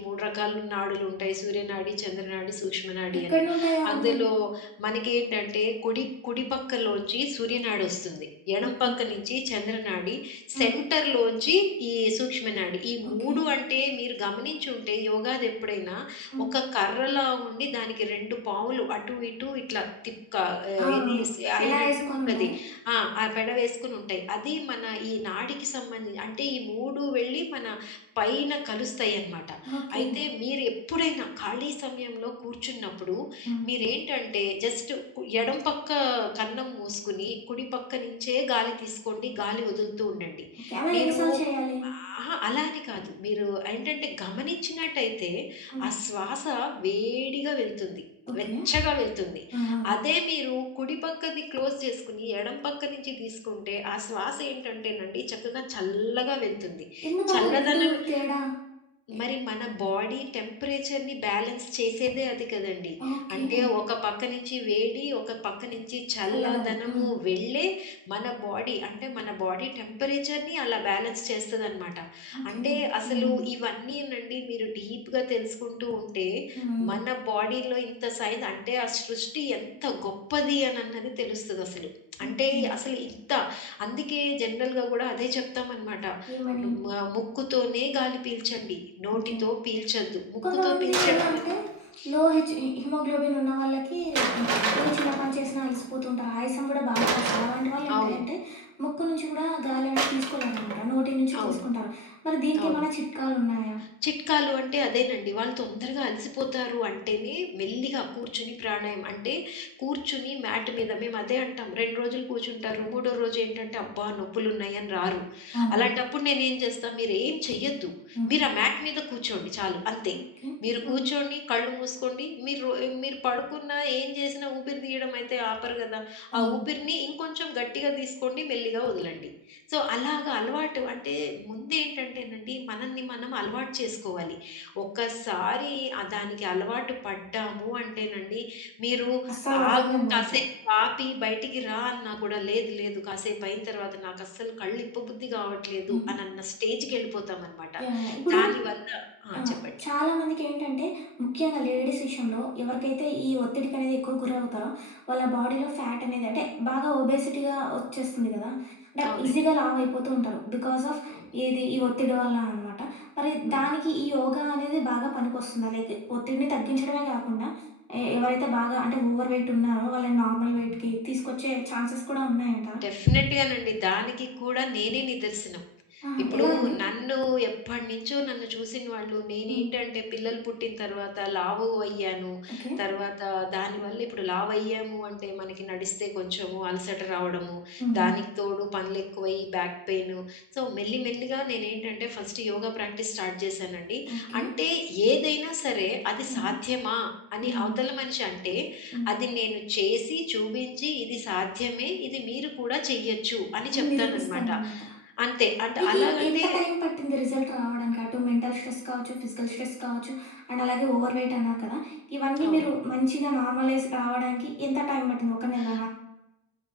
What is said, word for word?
మూడు రకాల నాడులు ఉంటాయి. సూర్యనాడి, చంద్రనాడి, సూక్ష్మనాడి అని. అందులో మనకేంటంటే కుడి కుడి పక్కలోంచి సూర్యనాడి వస్తుంది, ఎడం పక్క నుంచి చంద్రనాడి, సెంటర్లోంచి ఈ సూక్ష్మనాడి. ఈ మూడు అంటే మీరు గమనించుంటే యోగాది ఎప్పుడైనా ఒక కర్రలా ఉండి దానికి రెండు పావులు అటు ఇటు ఇట్లా తిక్క ఇది ఆ పెడ వేసుకుని ఉంటాయి. అది మన ఈ నాడికి సంబంధించి, అంటే ఈ మూడు వెళ్ళి మన పైన కలుస్తాయి అన్నమాట. అయితే మీరు ఎప్పుడైనా ఖాళీ సమయంలో కూర్చున్నప్పుడు మీరేంటంటే జస్ట్ ఎడం పక్క కన్నం మూసుకుని కుడి పక్క నుంచే గాలి తీసుకోండి, గాలి వదులుతూ ఉండండి. నేను అలా అని కాదు, మీరు ఏంటంటే గమనించినట్టయితే ఆ శ్వాస వేడిగా వెళ్తుంది, వెచ్చగా వెళ్తుంది. అదే మీరు కుడి పక్కది క్లోజ్ చేసుకుని ఎడం పక్క నుంచి తీసుకుంటే ఆ శ్వాస ఏంటంటేనండి చక్కగా చల్లగా వెళ్తుంది. చల్లదనం మరి మన బాడీ టెంపరేచర్‌ని బ్యాలెన్స్ చేసేదే అది కదండీ! అంటే ఒక పక్క నుంచి వేడి, ఒక పక్క నుంచి చల్లదనము వెళ్ళే మన బాడీ, అంటే మన బాడీ టెంపరేచర్‌ని అలా బ్యాలెన్స్ చేస్తదనమాట. అంటే అసలు ఇవన్నీనండి మీరు డీప్‌గా తెలుసుకుంటూ ఉంటే మన బాడీలో ఇంత సైన్స్, అంటే ఆ సృష్టి ఎంత గొప్పది అనన్నది తెలుస్తదసలు. అంటే అసలు ఇంత అందుకే జనరల్‌గా గూడా అదే చెప్తామనమాట. మ ముక్కుతోనే గాలి పీల్చండి, నోటితో పీల్చొద్దు. ముక్కుతో కొంతమంది ఎలా పీల్చడం అంటే లో హెచ్ హిమోగ్లోబిన్ ఉన్న వాళ్ళకి ఏ చిన్న పని చేసినా అలసిపోతుంటారు. ఆయాసం కూడా బాగా వస్తది. అలాంటి వాళ్ళు అవును. ఏంటంటే ముక్కు నుంచి కూడా గాలి అనేది తీసుకోవాలనమాట. నోటి నుంచి అవును. తీసుకుంటారు. మరి అవును. దీనికేమైనా చిట్కాలున్నాయా? చిట్కాలు అంటే అదేనండి. వాళ్ళు తొందరగా అలసిపోతారు అంటేనే మెల్లిగా కూర్చుని ప్రాణాయామం, అంటే కూర్చుని మ్యాట్ మీద మేము అదే అంటాం. రెండు రోజులు కూర్చుంటారు. మూడో రోజు ఏంటంటే అబ్బా! నొప్పులున్నాయి అని రారు. అవును. అలాంటప్పుడు నేనేం చేస్తా, మీరేం చెయ్యొద్దు. హ్మ్. మీరు ఆ మ్యాట్ మీద కూర్చోండి చాలు, అంతే. ఓకే. మీరు హ్మ్. కూర్చోండి, కళ్ళు మూసుకోండి. మీరు మీరు పడుకున్నా ఏం చేసినా ఊపిరి తీయడం అయితే ఆపరు గదా! ఆ అవును. ఊపిరిని ఇంకొంచెం గట్టిగా తీసుకోండి, మెల్లిగా వదలండి. సో, అలాగా అలవాటు అంటే ముందేంటంటేనండి మనల్ని మనం అలవాటు చేసుకోవాలి. ఒక్కసారి ఆహ్, దానికి అలవాటు పడ్డాము అంటేనండి మీరు అస్సలు ఆగు, వదలలేము ఇంక. కాసేపు ఆపి బయటికి రా అన్నా కూడా లేదు లేదు కాసేపు అయిన తర్వాత నాకస్సలు కళ్ళు ఇప్పబుద్ధి కావట్లేదు హుహు. అనన్న స్టేజ్‌కెళ్ళిపోతామనమాట. యాహ్! యాహ్! ఇప్పుడు దానివల్ల ఆ! ఆ! చెప్పండి. చాలా మందికేంటంటే, ముఖ్యంగా లేడీస్ విషయంలో ఎవరికైతే ఈ ఒత్తిడికనేది ఎక్కువ గురవుతారో, వాళ్ళ బాడీలో ఫ్యాట్ అనేది అంటే బాగా ఒబేసిటీగా వచ్చేస్తుంది గదా! అంటే అవునండి. ఈజీగా లావు అయిపోతూ ఉంటారు. బికాస్ ఆఫ్ హ్మ్. ఇది ఈ ఒత్తిడి వల్ల అనమాట. మరి హ్మ్. దానికి ఈ యోగా అనేది బాగా పనికొస్తుందా? లైక్ ఒత్తిడిని తగ్గించడమే గాకుండా ఎ ఎవరైతే బాగా అంటే ఓవర్ వెయిట్ ఉన్నారో వాళ్ళని నార్మల్ వెయిట్‌కి తీసుకొచ్చే ఛాన్సెస్ కూడా ఉన్నాయంటారా? డెఫినెట్‌గానండి. దానికి కూడా నేనే నిదర్శనం. ఆహా! ఇప్పుడు ఎలా అండి? నన్ను ఎప్పటినుంచో నన్ను చూసిన వాళ్ళు, హ్మ్. నేనేంటంటే పిల్లలు పుట్టిన తర్వాత లావు అయ్యాను. ఓకే. తర్వాత దానివల్ల ఇప్పుడు లావయ్యాము అంటే మనకి నడిస్తే కొంచెము అలసట రావడము, హుహు. దానికి తోడు పనులెక్కువయ్యి బ్యాక్ పెయిను. సో, మెల్లి మెల్లిగా నేనేంటంటే ఫస్ట్ యోగా ప్రాక్టీస్ స్టార్ట్ చేశానండి. ఓకే. అంటే ఏదైనా సరే అది హుహు. సాధ్యమా అని హ్మ్. అవతల మనిషి అంటే, హ్మ్. అది నేను చేసి చూపించి ఇది సాధ్యమే, ఇది మీరు కూడా చెయ్యొచ్చు అని అని చెప్తాననమాట. నిరూపిస్తారనమాట. అంతే. అంటే మీకీ ఎంత అలాగంటే టైం పట్టింది రిజల్ట్ రావడానికి? అటు మెంటల్ స్ట్రెస్ కావచ్చు, ఫిజికల్ స్ట్రెస్ కావచ్చు, అండ్ అలాగే ఓవర్ వెయిట్ అన్నారు కదా! ఇవన్నీ అవును. మీరు మంచిగా నార్మలైజ్ రావడానికి ఎంత టైం పట్టింది? ఒక నెలనా?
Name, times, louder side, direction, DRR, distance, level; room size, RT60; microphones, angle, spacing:
voice 1, 0.0-41.4 41.8-48.0 48.3-58.2 59.1-81.9 82.2-91.5 92.0-92.1 94.6-94.8 97.9-98.2 101.3-101.6 102.5-102.8 103.8-120.2 120.6-149.5 159.0-159.3 161.1-161.3 163.5-163.6 170.6-170.9 172.8-175.6 175.9-206.6 212.4-212.7 215.6-215.9, left 5 dB, 60° left, 6 dB, 0.6 m, -30 dB
voice 2, 3.3-4.2 8.6-8.9 10.5-10.8 13.3-13.5 16.3-16.5 20.8-21.3 21.6-22.5 29.6-30.2 33.5-33.7 40.7-41.9 45.7-45.9 48.3-48.6 49.5-49.9 57.0-58.6 59.1-59.2 63.0-63.7 66.3-67.1 72.3-72.8 73.0-73.4 76.5-76.9 82.2-82.7 86.3-86.8 89.1-89.4 90.4-103.8 115.5-115.8 118.1-118.4 120.1-120.5 120.8-121.0 126.3-126.7 139.4-140.2 145.9-146.1 147.8-148.5 149.3-167.5 167.9-172.8 176.0-176.7 179.5-179.7 182.6-182.8 187.8-188.2 194.1-194.5 196.3-196.5 197.4-197.8 198.9-199.1 203.7-204.7 205.9-215.9, left 1 dB, 15° left, -3 dB, 1.1 m, -28 dB
sound 1, 90.9-91.7 94.1-95.8 96.9-97.9 100.0-100.8, right 3 dB, 85° right, 0.8 m, -28 dB
4.6 x 2.4 x 2.8 m, 0.86 s
cardioid pair, 105°, 46 cm